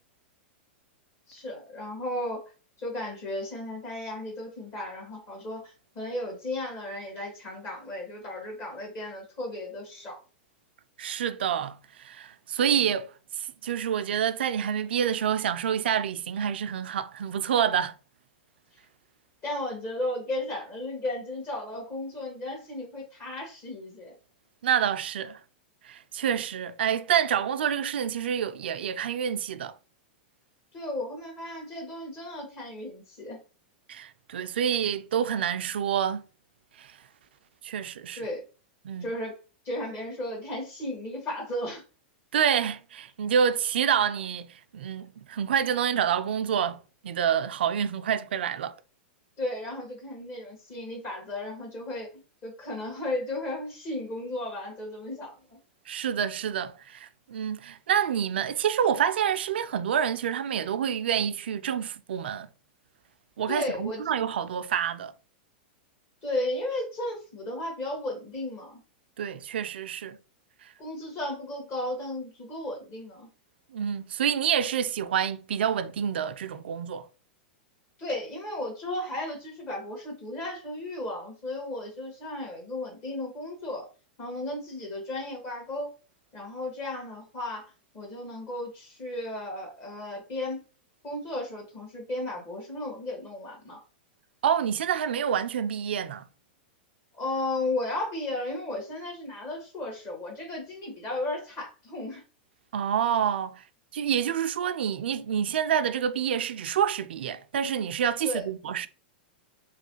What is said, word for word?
是，然后就感觉现在大家压力都挺大，然后好多可能有经验的人也在抢岗位，就导致岗位变得特别的少。是的，所以就是我觉得在你还没毕业的时候享受一下旅行还是很好，很不错的。但我觉得我更想的是赶紧找到工作，你这样心里会踏实一些。那倒是，确实，哎，但找工作这个事情其实有也也看运气的。对，我后面发现这些东西真的看运气。对，所以都很难说，确实是，对，就嗯，是就像别人说的，看吸引力法则。对，你就祈祷你，嗯，很快就能找到工作，你的好运很快就会来了。对，然后就看那种吸引力法则，然后就会就可能会就会吸引工作吧，就这么想的。是的，是的，嗯，那你们其实我发现身边很多人其实他们也都会愿意去政府部门，我看小对，我红书上有好多发的，对，因为政府的话比较稳定嘛，对，确实是，工资虽然不够高，但足够稳定啊。嗯，所以你也是喜欢比较稳定的这种工作。对，因为我之后还有继续把博士读下去的欲望，所以我就希望有一个稳定的工作，然后能跟自己的专业挂钩，然后这样的话，我就能够去呃边工作的时候，同时边把博士论文给弄完嘛。哦，你现在还没有完全毕业呢。嗯，我要毕业了，因为我现在是拿的硕士，我这个经历比较有点惨痛。哦，就也就是说你，你你现在的这个毕业是指硕士毕业，但是你是要继续读对博士。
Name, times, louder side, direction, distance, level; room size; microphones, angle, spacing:
voice 1, 1.3-2.4 2.8-10.2 19.4-24.2 30.7-33.4 38.1-38.4 39.0-39.4 39.6-41.8 49.4-52.1 52.4-55.6 63.5-64.2 66.2-68.8 70.8-73.3 78.0-83.9 84.2-85.9 86.3-90.6 91.0-93.8 97.1-102.2 108.2-108.5, left 1 dB, 40° left, 1.5 m, -34 dB
voice 2, 11.0-17.9 24.6-25.4 25.8-29.8 33.9-36.2 36.8-36.9 37.6-38.3 38.8-39.1 42.3-44.5 44.7-48.7 55.9-62.5 63.4-65.1 69.2-70.2 73.7-77.1 94.4-96.2 102.7-103.6 103.9-108.9, right 8 dB, 75° right, 0.3 m, -28 dB
3.1 x 2.3 x 3.0 m
hypercardioid pair, 110°, 6 cm